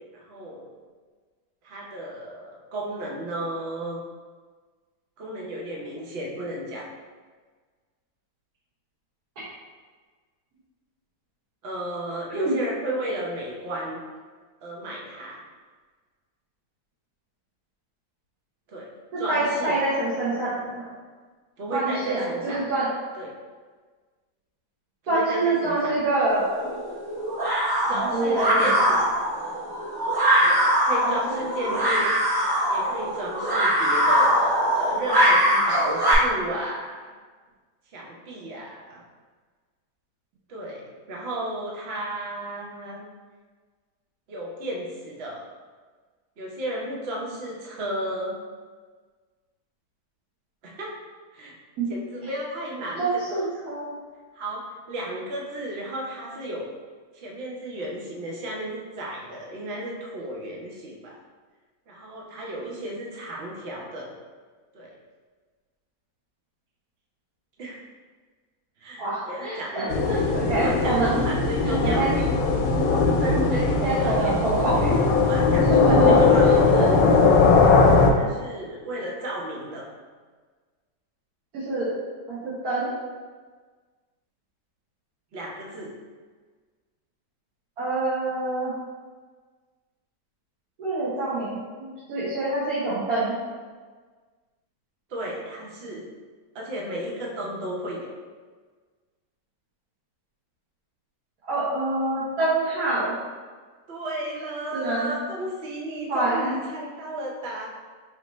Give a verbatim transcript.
然后它的功能呢，功能有点明显，不能讲。呃，有些人会为了美观而买它，对，是装饰戴戴在身身上的吗？不会戴在装饰啊，身上，就是装对，不会装戴在身上。饰装饰个装饰个建筑，呃，可以装饰建筑，也可以装饰别的，就任何地方的树啊、墙壁啊，对。然后它有电池的，有些人会装饰车，简直不要太难，装这个饰车，好两个字，然后它是有前面是圆形的，下面是窄的，应该是椭圆形吧。然后它有一些是长条的，对，哇，不要讲那么难，不要讲那么难，最重要的，现在对，现在头有点痛痛诶。我要讲的最重要的就是它是为了照明的，就是它是灯，两个字，呃，为了照明，所以所以它是一种灯，对，它是，而且每一个灯都会有，哦呃，灯泡对是吗？了，恭喜你，终哇，于猜到了答案。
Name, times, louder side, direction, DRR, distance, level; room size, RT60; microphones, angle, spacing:
voice 1, 0.1-0.7 1.6-4.0 5.2-6.9 11.6-14.0 14.6-15.4 18.7-18.9 19.2-19.8 21.6-22.7 23.2-23.3 25.0-26.0 27.9-29.1 30.4-32.2 32.7-37.1 37.9-39.0 40.5-43.0 44.3-45.5 46.4-48.3 50.6-50.9 51.3-51.6 51.9-53.5 54.3-56.7 57.1-61.2 61.9-64.1 64.7-65.0 67.6-67.8 68.8-69.8 70.6-72.2 73.2-74.8 75.2-77.0 78.1-79.9 85.3-85.9 95.1-96.0 96.5-98.1 103.9-107.7, right 1 dB, 50° right, -3 dB, 0.9 m, -34 dB
voice 2, 19.1-20.8 21.7-22.9 25.1-26.7 27.9-28.7 31.0-31.4 51.8-51.9 53.0-53.9 69.0-71.2 71.8-72.1 73.8-74.9 75.7-76.8 81.5-81.9 82.3-82.9 87.8-88.7 90.8-93.4 101.4-103.1 104.7-105.1 106.1-106.6, right 2 dB, 85° right, -12 dB, 1.7 m, -26 dB
sound 1, 26.3-36.1, equal, 25° right, 0.4 m, -22 dB
sound 2, 69.9-78.1, left 4 dB, 75° left, 1.0 m, -19 dB
5.1 x 2.6 x 3.0 m, 1.5 s
omnidirectional pair, 1.6 m